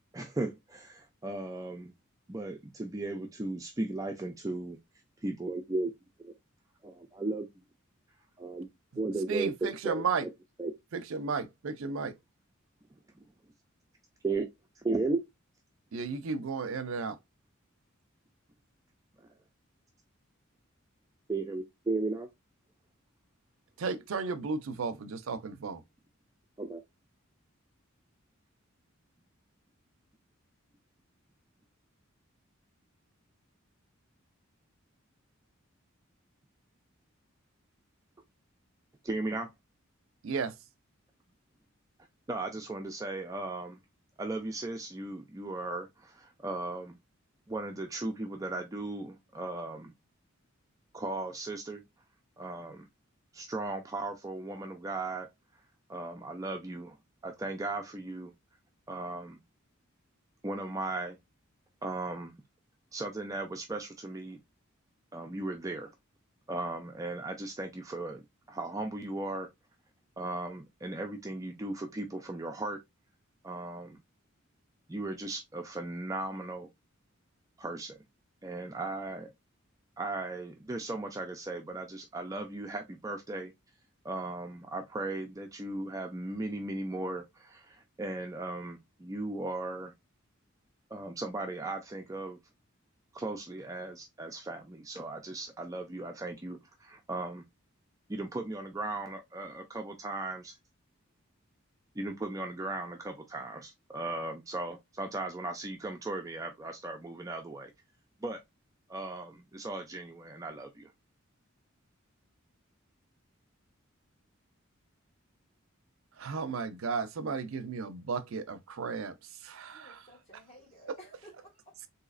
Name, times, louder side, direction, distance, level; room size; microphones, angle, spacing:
voice 1, 0.1-1.9 2.3-4.8 5.2-5.9 6.2-6.3 6.8-7.5 8.4-10.3 10.6-10.7 13.2-13.3 14.2-14.5 14.8-15.2 21.3-22.3 26.6-26.8 39.0-39.5 42.3-43.8 44.2-47.0 47.5-49.9 50.9-51.8 52.4-52.9 53.3-55.3 55.9-57.0 57.2-58.3 58.9-59.4 60.4-61.2 61.8-62.3 62.9-64.4 65.1-65.9 66.5-68.2 68.5-69.5 70.2-72.8 73.4-74.0 74.9-76.7 77.6-78.0 78.4-79.3 80.0-83.5 84.0-89.9 90.9-92.4 93.1-97.4 98.1-100.6 102.0-107.7 108.2-108.4 108.9-110.9, right 2 dB, 15° right, 0.4 m, -36 dB
voice 2, 9.3-10.3 10.9-12.2 15.9-17.2 23.8-25.8 40.2-40.5 116.2-119.1 119.4-120.0 120.9-121.0, right 5 dB, 75° right, 0.5 m, -34 dB
voice 3, 119.7-121.9, equal, 30° left, 1.7 m, -55 dB
4.0 x 2.7 x 2.4 m
head